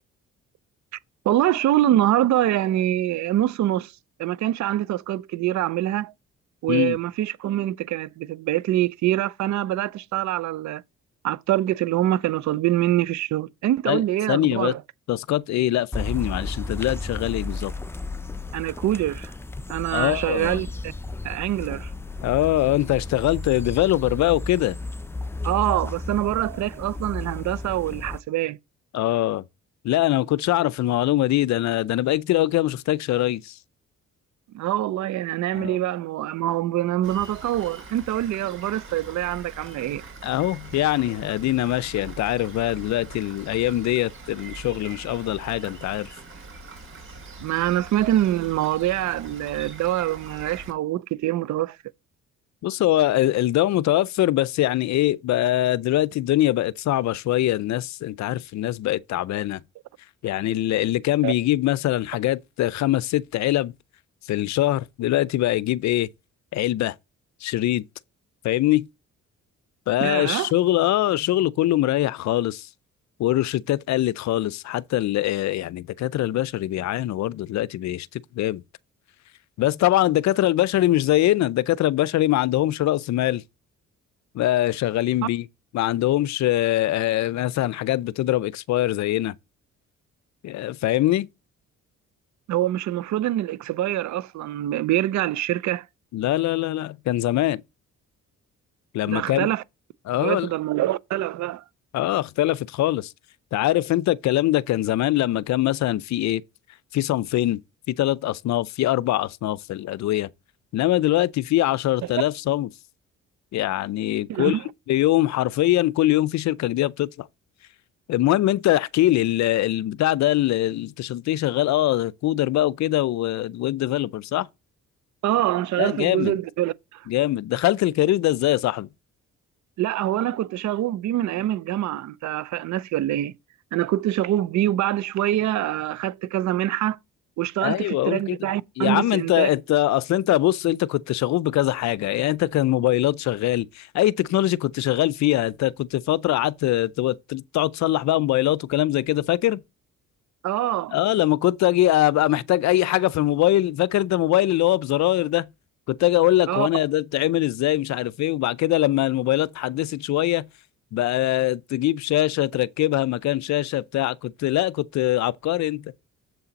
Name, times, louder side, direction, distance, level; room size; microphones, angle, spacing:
voice 1, 1.3-3.9 4.2-6.1 6.6-10.8 11.2-14.8 18.5-19.3 19.7-20.9 21.2-21.9 25.4-28.6 34.5-40.0 47.4-51.8 61.2-61.3 70.0-70.5 92.5-95.9 99.1-99.6 100.2-101.6 114.3-114.6 125.2-127.1 129.8-133.3 133.7-137.0 137.4-139.5 150.4-151.0 156.5-156.7, right 13 dB, 70° right, 0.5 m, -24 dB
voice 2, 14.3-14.7 15.1-17.7 19.9-20.6 22.2-24.8 28.9-29.4 29.8-33.6 35.5-35.8 40.2-46.1 52.6-59.6 60.2-63.7 64.3-66.1 66.5-66.9 67.4-67.8 68.4-68.9 69.9-72.7 73.2-78.6 79.6-83.4 84.3-85.5 85.7-89.3 90.4-91.3 96.1-97.6 98.9-99.5 100.1-100.5 101.9-103.1 103.5-106.4 106.9-107.6 107.9-110.3 110.7-112.7 113.5-114.6 114.9-117.3 118.1-124.5 125.8-126.4 127.1-128.9 137.6-138.4 138.8-149.6 150.9-155.5 155.9-160.5 160.9-165.8, left 14 dB, 65° left, 0.5 m, -22 dB
sound 1, 15.9-28.2, left 2 dB, 10° left, 0.6 m, -33 dB
Rain, 37.0-50.7, right 3 dB, 45° right, 3.2 m, -42 dB
7.5 x 5.6 x 4.0 m
cardioid pair, 90°, 30 cm